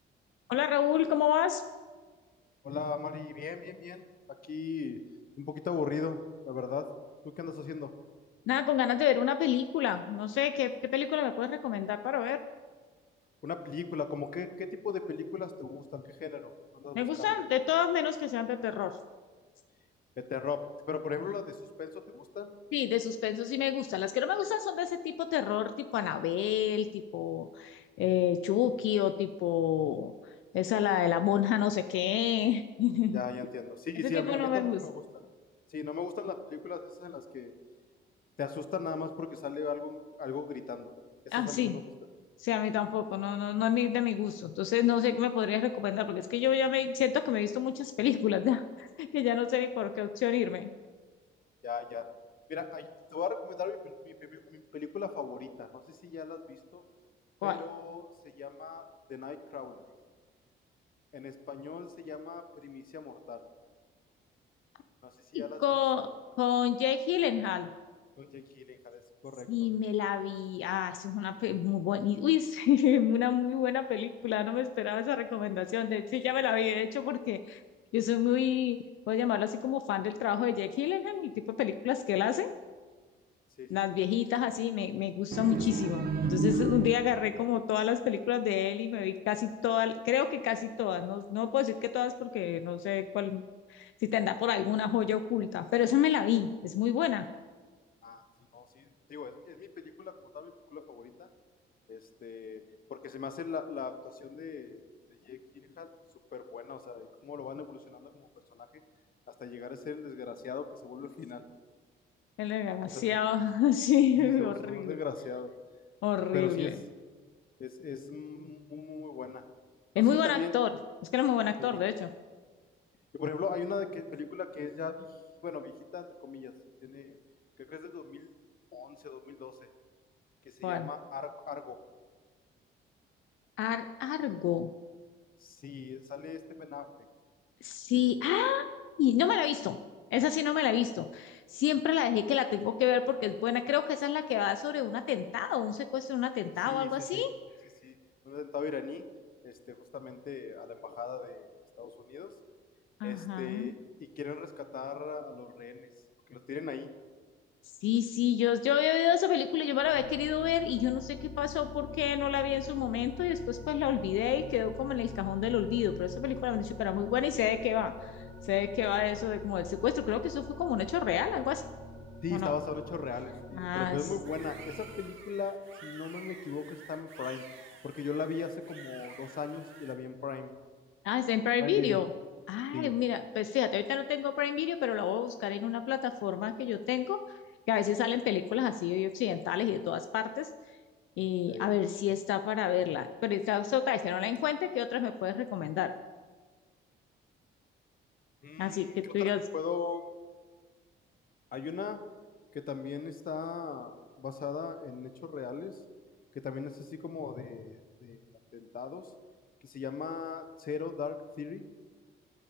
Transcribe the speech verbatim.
Hola Raúl, ¿cómo vas? Hola Mari, bien, bien, bien. Aquí un poquito aburrido, la verdad. ¿Tú qué andas haciendo? Nada, con ganas de ver una película. No sé, ¿qué, qué película me puedes recomendar para ver? Una película, como qué, qué tipo de películas te gustan? ¿Qué género andas Me gustan buscando? de todas menos que sean de terror. De terror. Pero por ejemplo, las de suspenso, ¿te gustan? Sí, de suspenso sí me gustan. Las que no me gustan son de ese tipo terror, tipo Annabelle, tipo eh, Chucky o tipo esa la de la monja no sé qué. Ya, ya entiendo. Sí, Ese sí, a mí, tipo a no mí me tampoco me gusta. gustan. Sí, no me gustan las películas esas en las que te asustan nada más porque sale algo, algo gritando. Esas Ah, a mí no me sí. gustan. Sí, a mí tampoco, no, no, no es mi- de mi gusto. Entonces no sé qué me podrías recomendar, porque es que yo ya me siento que me he visto muchas películas ya, que ya no sé ni por qué opción irme. Ya, ya. Mira, ay, te voy a recomendar mi, pel- mi pe- mi película favorita. No sé si ya la has visto, ¿Cuál? pero se llama The Nightcrawler. En español se llama Primicia Mortal. No sé si ya la Y has visto. con, con Jake Gyllenhaal. Con Jake Gyllenhaal, es Sí, correcto. me la vi. Ah, eso es una pe- muy buena, uy, sí, una muy buena película. No me esperaba esa recomendación. De hecho, ya me la había hecho porque yo soy muy, voy a llamarlo así como fan del trabajo de Jake Gyllenhaal, el tipo de películas que él hace. Sí, sí, Las sí. viejitas así, me, me gusta muchísimo. Entonces un día agarré como todas las películas de él y me vi casi todas, creo que casi todas, no, no puedo decir que todas porque no sé cuál, si tendrá por alguna joya oculta, pero esa me la vi, es muy buena. Ah, sí, no, sí. Digo, es, es mi película, como tal, mi película favorita. Este, porque se me hace la, la actuación de, de Jake Gyllenhaal súper buena. O sea, de cómo lo van evolucionando como personaje hasta llegar a ser el desgraciado que se vuelve al final. El O sea, se, desgraciado, sí, sí, se, se vuelve un horrible, desgraciado. Pero sí es, horrible. es, es muy, muy buena. Es No sé muy si buen también, actor, es que era muy buen actor, de hecho. sí. Y por ejemplo, hay una de que, película que es ya, viej- bueno, viejita, entre comillas, tiene, creo que es de dos mil once, dos mil doce, que se llama ¿Cuál? Ar- Argo. Ar- Argo. Sí, sale este Ben Affleck. Sí, ah, y no me la he visto. Esa sí no me la he visto. Siempre la dejé que la tengo que ver porque es buena. Creo que esa es la que va sobre un atentado, un secuestro, un atentado o Sí, algo sí, así. sí, sí, sí. Un atentado iraní, este, justamente a la embajada de Estados Unidos, Ajá. este, y quieren rescatar a los rehenes, porque los tienen ahí. Sí, sí, yo, yo había oído esa película, yo me la había querido ver y yo no sé qué pasó, por qué no la vi en su momento y después pues la olvidé y quedó como en el cajón del olvido. Pero esa película me han dicho que era muy buena y sé de qué va. Sé de qué va eso de como el secuestro. Creo que eso fue como un hecho real, algo así. Sí, ¿O está basado en no? hechos reales, pero, Ah, pero es muy buena. Esa película, si no me equivoco, está en Prime, porque yo la vi hace como dos años y la vi en Prime, Ah, está en Prime Prime Video. Video. Ay, Sí, mira, pues fíjate, ahorita no tengo Prime Video, pero la voy a buscar en una plataforma que yo tengo, que a veces salen películas así de occidentales y de todas partes, y a ver sí. si está para verla. Pero en caso tal, si no la encuentre, ¿qué otras me puedes recomendar? Así que Mm, ¿qué tú otra te digas, puedo...? Hay una que también está basada en hechos reales, que también es así como de, de atentados, que se llama Zero Dark Theory.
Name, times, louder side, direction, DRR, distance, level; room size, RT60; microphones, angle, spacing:
voice 1, 0.5-1.6 8.5-12.4 16.9-18.9 22.7-30.1 30.5-33.2 34.0-34.8 41.3-41.8 42.4-50.7 57.4-57.6 65.3-66.1 66.4-67.7 69.5-77.6 77.9-82.5 83.7-93.4 93.7-97.3 112.4-115.0 116.0-116.7 120.0-120.7 121.1-122.1 130.6-130.9 133.6-134.7 137.6-138.7 139.0-139.8 140.1-147.3 153.0-153.7 157.8-171.6 172.3-172.5 173.6-174.0 181.0-182.1 182.5-187.4 187.7-190.5 191.2-195.9 198.6-199.4, left 11 dB, 80° left, 10 dB, 0.5 m, -29 dB
voice 2, 2.6-4.1 4.4-5.0 5.4-6.9 7.2-7.9 13.4-17.3 20.2-22.5 33.1-35.2 35.7-37.5 38.4-40.9 41.2-41.8 51.6-52.1 52.5-56.8 57.4-59.8 61.1-63.4 65.0-65.6 66.0-66.1 68.2-69.5 83.6-84.0 98.0-98.2 98.5-101.3 101.9-102.6 102.9-104.8 105.2-105.9 106.3-108.3 108.5-108.7 109.4-111.4 112.9-113.2 114.2-115.5 116.3-116.7 117.6-119.4 120.1-120.5 121.6-121.8 123.1-125.1 125.4-126.5 126.8-127.2 127.6-128.3 128.7-129.6 130.6-131.8 135.4-137.1 146.6-147.2 147.8-147.9 148.2-149.1 149.4-151.5 151.8-152.3 153.0-155.9 156.3-156.9 172.2-177.4 177.8-180.5 181.6-182.0 182.7-182.9 191.5-191.7 198.4-199.3 199.5-200.1 201.5-202.0 202.5-205.8 206.3-208.2 208.5-209.1 209.6-211.6, left 6 dB, 45° left, 10 dB, 1.1 m, -38 dB
sound 1, 85.3-87.4, right 5 dB, 50° right, 1.1 m, -31 dB
sound 2, 159.8-175.0, left 3 dB, 25° left, 3.6 m, -45 dB
sound 3, 174.2-179.9, right 6 dB, 85° right, 1.5 m, -51 dB
8.8 x 8.7 x 8.4 m, 1.4 s
cardioid pair, 90°, 20 cm